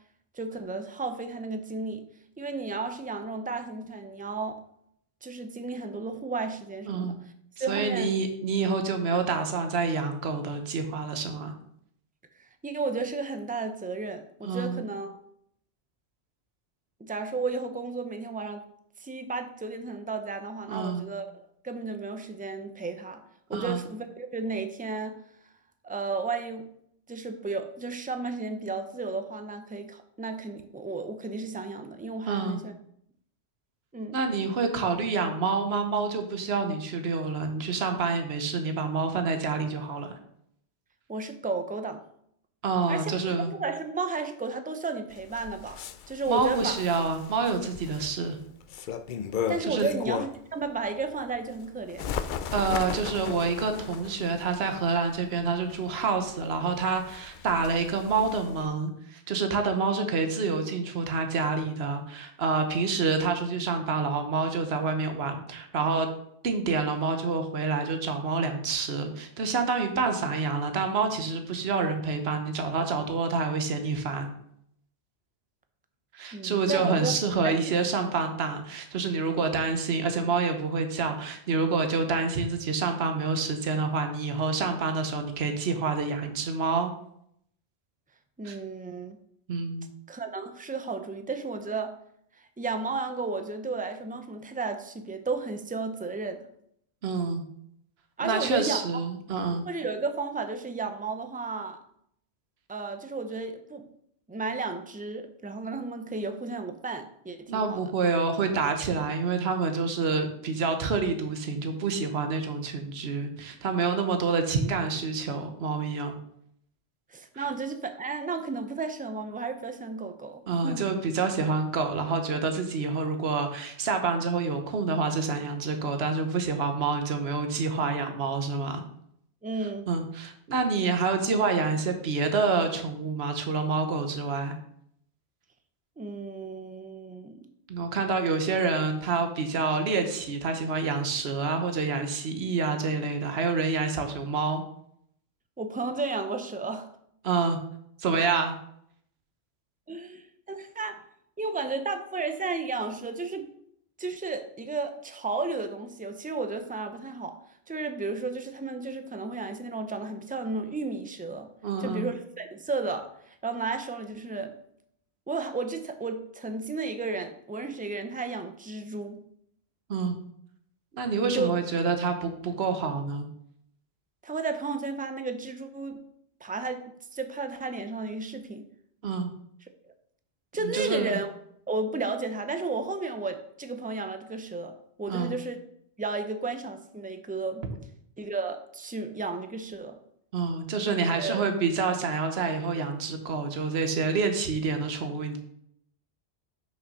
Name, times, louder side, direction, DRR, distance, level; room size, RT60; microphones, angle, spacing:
voice 1, 0.3-2.0 2.4-4.6 5.2-7.2 7.6-8.1 12.6-15.1 17.0-18.6 19.0-21.3 21.6-23.2 23.5-25.2 25.8-26.7 27.1-32.7 33.9-34.2 41.1-42.0 42.9-45.8 46.1-46.7 49.5-52.1 76.3-77.2 77.4-77.8 88.4-89.2 90.1-92.0 92.4-96.5 98.2-98.8 99.7-101.8 102.7-103.9 104.3-107.8 117.1-120.9 129.4-129.9 136.0-137.5 145.6-146.9 149.9-151.0 151.4-153.5 154.0-157.4 157.7-161.5 161.8-164.5 165.3-169.2 171.3-171.5 174.2-176.0 176.4-178.7 180.5-181.3 181.7-185.6 186.0-187.7 188.2-190.0 191.1-191.5, right 3 dB, 10° right, 8 dB, 0.5 m, -33 dB
voice 2, 6.9-7.2 7.6-11.5 14.4-14.8 20.7-21.0 23.5-23.8 32.3-32.6 34.1-40.1 42.6-43.5 46.3-48.4 49.6-49.9 52.5-66.1 66.4-74.3 76.1-86.9 88.4-88.6 89.5-89.9 97.0-97.4 98.2-99.6 107.5-116.1 117.4-117.5 120.5-128.8 129.9-134.6 137.7-144.6 147.2-147.6 148.0-148.6 161.6-162.1 169.9-170.2 170.9-173.3 179.0-179.3 180.6-181.2 185.1-185.3 190.3-195.4, right 4 dB, 65° right, 6 dB, 1.2 m, -27 dB
Bird, 45.1-50.5 51.0-58.7, left 8 dB, 60° left, 0.6 m, -37 dB
6.2 x 5.9 x 5.4 m, 0.70 s
omnidirectional pair, 1.1 m